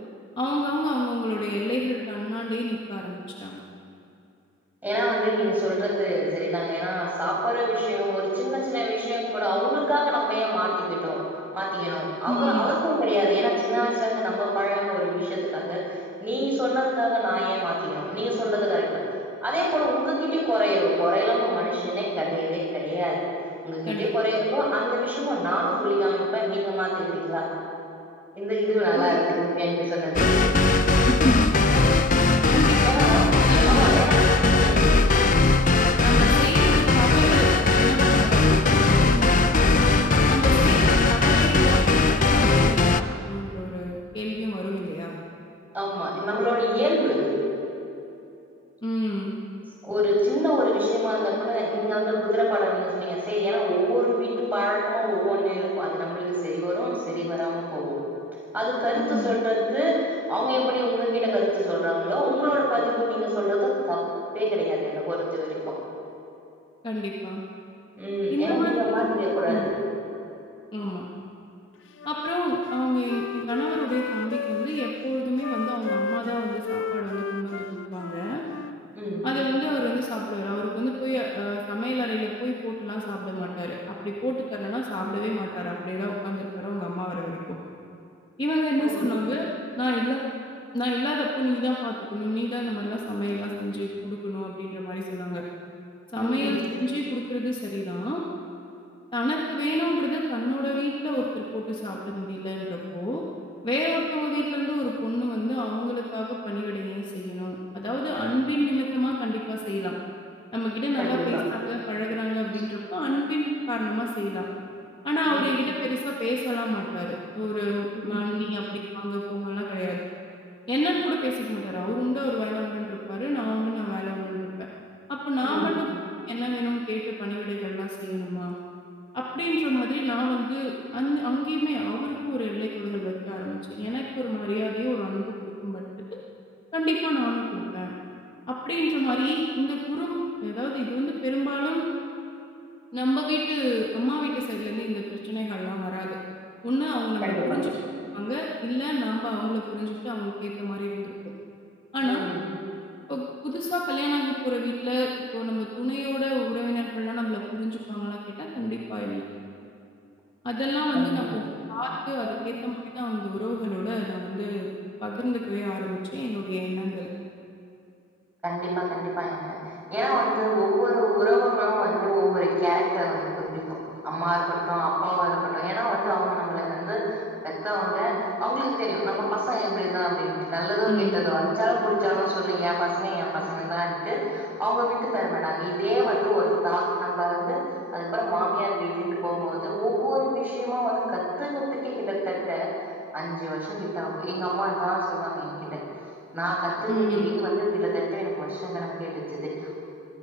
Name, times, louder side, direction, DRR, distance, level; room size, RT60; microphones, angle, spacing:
voice 1, 0.4-3.6 12.3-12.7 23.9-24.1 28.9-29.4 31.1-31.5 32.5-33.0 33.5-34.1 36.0-39.7 40.3-45.2 48.8-49.4 58.9-59.3 66.8-67.4 68.3-69.0 69.5-69.6 70.7-71.0 72.0-78.4 79.2-87.6 88.4-89.5 89.8-90.2 90.7-95.4 96.1-98.2 99.1-103.2 103.6-109.9 110.5-114.5 115.0-120.0 120.7-124.4 125.1-125.9 126.2-128.5 129.1-135.8 136.1-136.2 136.7-137.9 138.5-141.8 142.9-146.2 146.6-147.7 148.1-151.1 151.9-152.2 153.1-159.2 160.4-164.7 165.0-167.1 180.9-181.2 196.9-197.3, left 1 dB, 25° left, -3 dB, 1.8 m, -28 dB
voice 2, 4.8-11.2 11.5-19.0 19.4-23.3 23.6-27.5 28.3-30.2 32.8-33.3 33.6-34.2 34.5-34.9 40.6-40.9 45.7-47.4 49.8-57.9 58.5-64.0 64.3-65.6 68.0-69.7 78.9-79.2 88.8-89.1 96.2-96.6 111.0-111.4 115.3-115.5 117.9-118.2 125.4-125.7 147.2-147.6 152.0-152.4 160.9-161.2 162.2-162.4 168.4-173.8 174.0-178.1 178.4-187.6 187.9-192.7 193.1-195.8 196.3-199.8, equal, 10° right, -4 dB, 7.0 m, -26 dB
sound 1, 30.2-43.0, left 3 dB, 40° left, 0.9 m, -19 dB
Wind instrument woodwind instrument, 72.0-74.9 75.4-78.8, left 5 dB, 60° left, 0.5 m, -32 dB
26.5 x 22.0 x 5.5 m, 2.7 s
head